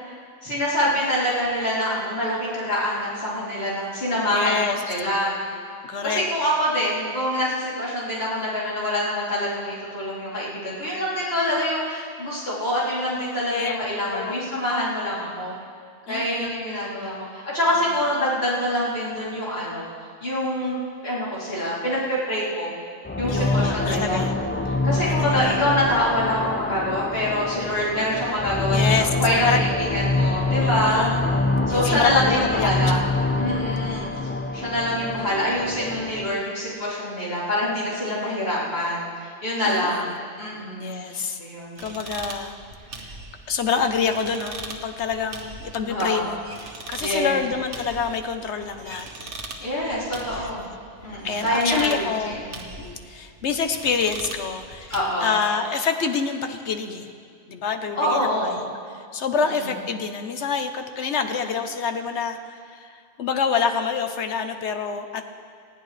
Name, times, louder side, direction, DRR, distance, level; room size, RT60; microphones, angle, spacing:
voice 1, 0.4-4.6 4.9-5.5 6.0-15.6 16.1-19.9 20.2-20.8 21.0-22.7 23.2-24.2 24.8-31.1 31.7-33.0 33.4-34.1 34.5-41.8 45.9-46.3 47.0-47.4 49.6-50.7 51.0-52.6 54.9-55.4 58.0-58.6 59.4-59.7, left 1 dB, 55° left, -8 dB, 3.5 m, -25 dB
voice 2, 4.2-4.8 5.9-6.2 13.5-13.8 14.1-14.4 16.1-16.6 23.2-24.4 25.0-25.6 28.7-29.1 29.4-29.6 30.6-31.2 31.7-33.1 33.4-33.6 34.9-35.0 39.7-40.2 40.8-41.4 41.8-42.6 43.0-43.1 43.5-46.4 46.9-49.4 50.3-50.5 51.2-52.4 52.7-54.9 55.2-57.1 57.5-58.5 58.9-65.2, left 6 dB, 70° left, 7 dB, 1.2 m, -27 dB
sound 1, 23.0-36.4, left 2 dB, 15° left, 0.4 m, -25 dB
sound 2, 41.8-55.0, right 3 dB, 90° right, 1.6 m, -40 dB
19.5 x 15.0 x 3.3 m, 2.2 s
omnidirectional pair, 1.2 m